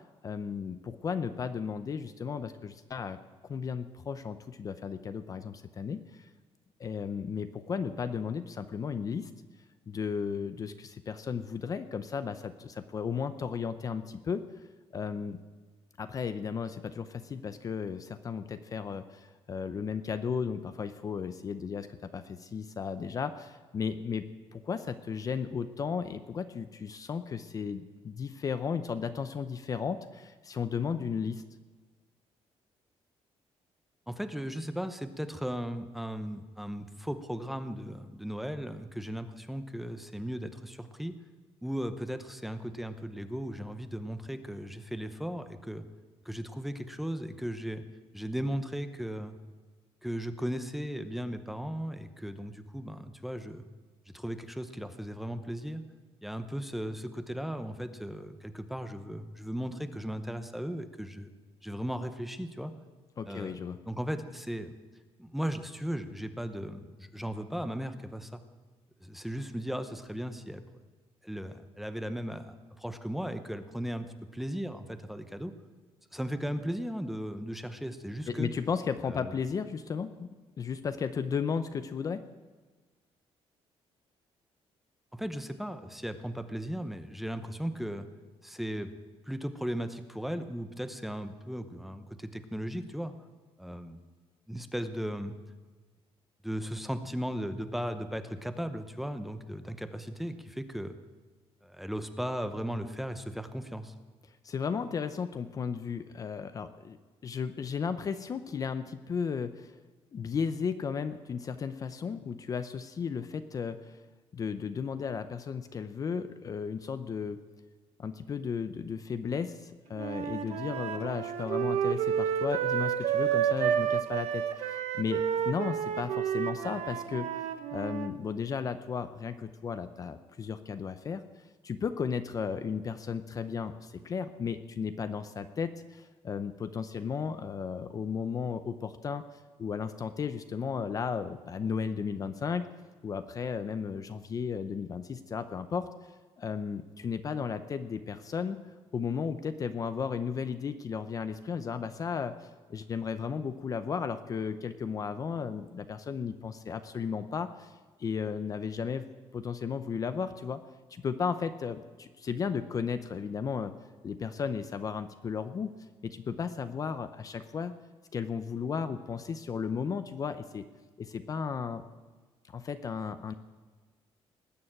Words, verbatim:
hem, pourquoi ne pas demander justement parce que je sais pas à combien de proches en tout tu dois faire des cadeaux par exemple cette année, hem, mais pourquoi ne pas demander tout simplement une liste de de ce que ces personnes voudraient? Comme ça, bah, ça te ça pourrait au moins t'orienter un petit peu. Hem, après évidemment, c'est pas toujours facile parce que, heu, certains vont peut-être faire, heu heu, le même cadeau, donc parfois il faut, heu, essayer de dire: «Est-ce que tu as pas fait ci, ça déjà?» mais mais pourquoi ça te gêne autant et pourquoi tu tu sens que c'est différent, une sorte d'attention différente si on demande une liste? En fait, je je sais pas, c'est peut-être, heu, un un faux programme de de Noël, que j'ai l'impression que c'est mieux d'être surpris ou, heu, peut-être c'est un côté un peu de l'ego où j'ai envie de montrer que j'ai fait l'effort et que que j'ai trouvé quelque chose et que j'ai j'ai démontré que que je connaissais bien mes parents et que donc du coup, ben, tu vois, je j'ai trouvé quelque chose qui leur faisait vraiment plaisir. Il y a un peu ce ce côté-là où en fait, heu, quelque part je veux je veux montrer que je m'intéresse à eux et que je j'ai vraiment réfléchi, tu vois? OK, oui, Heu, je vois. donc en fait, c'est moi, je si tu veux, j'ai pas de j'en veux pas à ma mère qu'elle fasse ça. C'est c'est juste me dire: «Ah, ce serait bien si elle pre elle, heu, elle avait la même a approche que moi et qu'elle prenait un petit peu plaisir, en fait, à faire des cadeaux». Ça ça me fait quand même plaisir, hein, de de chercher. C'était juste Mais que, mais tu penses qu'elle prend pas heu plaisir justement? Juste parce qu'elle te demande ce que tu voudrais? En fait, je sais pas si elle prend pas plaisir, mais j'ai l'impression que c'est plutôt problématique pour elle ou peut-être c'est un peu un côté technologique, tu vois? Hem, une espèce de de ce sentiment de de pas de pas être capable, tu vois? Donc de d'incapacité qui fait que, heu, elle ose pas vraiment le faire et se faire confiance. C'est vraiment intéressant ton point de vue. Heu, alors, je j'ai l'impression qu'il est un petit peu, heu, biaisé quand même d'une certaine façon, où tu associes le fait, heu, de de demander à la personne ce qu'elle veut, heu, une sorte de un petit peu de de de faiblesse, heu et de dire, heu: «Voilà, je suis pas vraiment intéressé par toi, dis-moi ce que tu veux, comme ça je me casse pas la tête». Mais non, c'est pas forcément ça parce que, hem, bon déjà là, toi, rien que toi là, tu as plusieurs cadeaux à faire. Tu peux connaître, heu, une personne très bien, c'est clair, mais tu n'es pas dans sa tête, hem, potentiellement, heu, au moment opportun ou à l'instant T justement, heu, là, heu, bah, Noël deux mille vingt-cinq ou après, heu, même, heu, janvier, heu, deux mille vingt-six et cetera, peu importe. Hem, tu n'es pas dans la tête des personnes au moment où peut-être elles vont avoir une nouvelle idée qui leur vient à l'esprit en disant: «Ah bah ça, heu, j'aimerais vraiment beaucoup l'avoir», alors que quelques mois avant, hem, la personne n'y pensait absolument pas et heu, n'avait jamais potentiellement voulu l'avoir, tu vois? Tu peux pas en fait, heu, tu c'est bien de connaître évidemment, heu, les personnes et savoir un petit peu leur goût, mais tu peux pas savoir à chaque fois ce qu'elles vont vouloir ou penser sur le moment, tu vois? Et c'est et c'est pas un en fait un un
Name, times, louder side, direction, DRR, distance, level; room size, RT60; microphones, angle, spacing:
voice 1, 0.2-3.2 3.5-6.3 6.8-9.3 9.9-14.4 14.9-15.4 16.0-31.4 63.2-63.8 78.3-82.3 104.4-107.0 107.2-109.7 110.1-114.0 114.3-117.4 118.0-131.2 131.6-142.7 143.0-145.9 146.4-148.6 148.9-159.1 159.3-160.6 160.9-163.7 164.0-165.7 166.0-167.8 168.1-170.7 171.0-171.8 172.5-173.3, left 6 dB, 35° left, 10 dB, 0.6 m, -34 dB
voice 2, 34.1-41.1 41.6-45.9 46.2-47.8 48.1-49.4 50.0-53.6 54.1-55.8 56.2-61.3 61.6-62.7 63.3-63.5 63.9-64.7 65.2-68.4 69.0-70.6 71.2-75.5 76.1-78.5 79.1-79.4 85.1-88.1 88.4-88.9 89.3-93.1 93.6-94.0 94.5-95.4 96.4-100.9 101.6-103.9, equal, ahead, 9 dB, 0.8 m, -36 dB
Wind instrument woodwind instrument, 119.9-128.1, right 9 dB, 80° right, 1.1 m, -30 dB
19.5 x 7.0 x 8.8 m, 1.4 s
cardioid pair, 155°, 11 cm